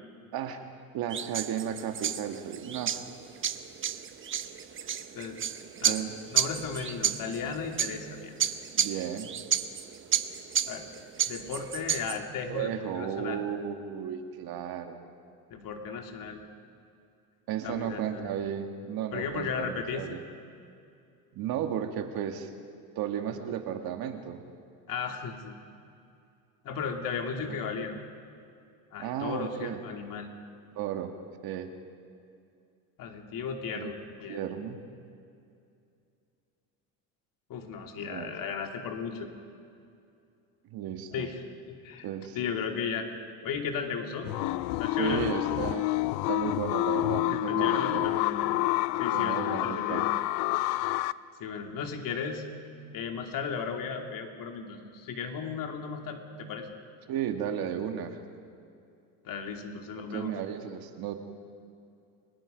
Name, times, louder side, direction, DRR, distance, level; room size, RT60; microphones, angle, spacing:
voice 1, 0.9-2.9 5.8-6.1 8.7-9.4 12.5-15.0 17.5-20.2 21.3-22.5 23.0-24.4 27.5-27.7 29.0-29.8 30.7-31.1 31.4-31.7 33.8-33.9 34.3-34.8 38.0-38.3 40.6-41.3 42.0-42.4 45.0-45.9 46.3-48.1 49.1-50.1 57.1-58.2 60.1-61.1, right 9 dB, 60° right, 5 dB, 2.2 m, -34 dB
sound 1, 1.1-12.2, right 8 dB, 30° right, 0.9 m, -32 dB
voice 2, 6.3-8.3 10.7-10.9 11.3-13.4 15.5-16.4 17.6-18.4 19.1-20.1 24.9-25.6 26.6-28.0 28.9-30.3 33.0-34.5 37.5-39.3 41.1-41.4 41.7-42.1 42.3-43.1 43.4-44.3 44.8-45.3 47.3-48.5 49.0-50.1 51.4-52.4 52.9-56.7 59.2-60.3, left 6 dB, 55° left, 4 dB, 2.8 m, -35 dB
sound 2, 44.2-51.1, left 18 dB, 75° left, 0.6 m, -28 dB
29.5 x 19.0 x 5.4 m, 2.5 s
cardioid pair, 120°, 40 cm